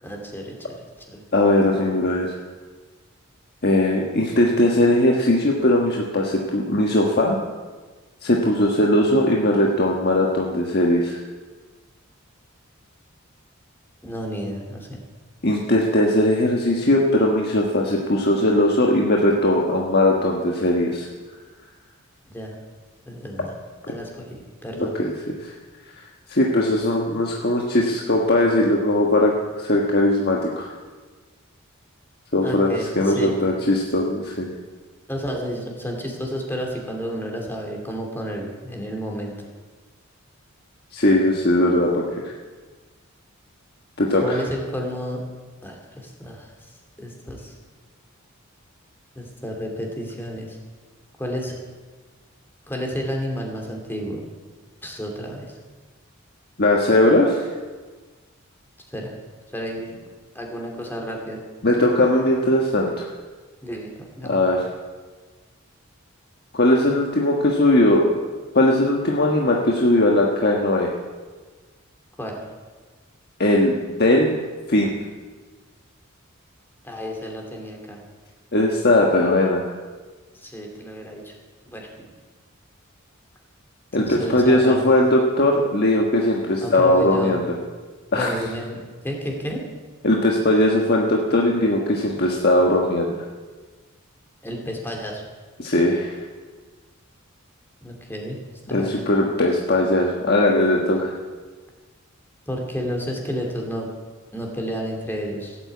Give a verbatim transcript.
சரி சரி சரி. A ver, señores, eh, intenté hacer ejercicio, pero mi sofá se, pu- mi sofá se puso celoso y me retó a un maratón de series. No, ni idea, no sé. Intenté hacer ejercicio, pero mi sofá se puso celoso y me retó a un maratón de series. Ya, entendí. Te las cogí, perdón. Ok, sí. Sí, pues eso son- no es como chistes como para decirlo, como para ser carismático. Son frases que Ok, no son tan sí. chistosas, sí. O sea, sí, son, son chistosos, pero así cuando uno las sabe cómo poner en el momento. Sí, eso sí es verdad, porque te toca. ¿Cuál es el colmo? Ah, pues, ah, estas, estas repeticiones. ¿Cuál es, cuál es el animal más antiguo? Pues otra vez. Las cebras, Espera, espera, y hago una cosa rápida. me toca a mí mientras tanto. Listo, A dame. ver, ¿cuál es el último que subió? ¿Cuál es el último animal que subió al arca de Noé? ¿Cuál? El delfín. Ah, ese lo tenía acá. Esa está re buena. Sí, te lo hubiera dicho. Bueno, El pez entonces payaso fue acá. el doctor, le dijo que siempre No, pero estaba ven, bromeando. no. Pero ven. ¿Qué, qué, qué? El pez payaso fue el doctor y dijo que siempre estaba bromeando. El pez payaso. Sí, Ok, está el bueno. super pez payaso. Hágale, le toca. ¿Por qué los esqueletos no, no pelean entre ellos?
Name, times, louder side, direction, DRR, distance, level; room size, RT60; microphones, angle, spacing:
voice 1, 0.0-1.2 14.0-15.0 22.3-22.6 23.1-23.5 23.9-24.9 32.4-33.3 35.1-39.3 44.2-45.2 45.6-46.7 47.0-47.6 49.2-50.6 51.2-51.6 52.7-54.2 54.8-55.4 58.9-59.1 59.5-60.0 60.3-61.4 63.6-64.4 72.2-72.4 76.8-78.0 80.4-81.3 81.7-81.9 83.9-84.9 86.6-87.4 88.1-89.6 94.4-95.2 97.8-98.4 98.7-99.0 102.5-103.9 104.3-105.6, equal, 10° left, 0 dB, 2.8 m, -31 dB
voice 2, 1.3-2.4 3.6-7.4 8.2-11.2 15.4-21.1 24.7-25.1 25.4-25.5 26.3-30.7 32.3-34.5 40.9-42.3 44.0-44.4 56.6-57.5 61.6-63.1 64.2-64.6 66.5-68.1 68.5-70.9 73.4-74.4 74.7-75.0 78.5-79.7 83.9-87.4 88.1-88.3 90.0-93.2 95.6-96.1 98.7-101.1, left 1 dB, 50° left, -1 dB, 1.4 m, -19 dB
16.5 x 9.0 x 8.4 m, 1.4 s
head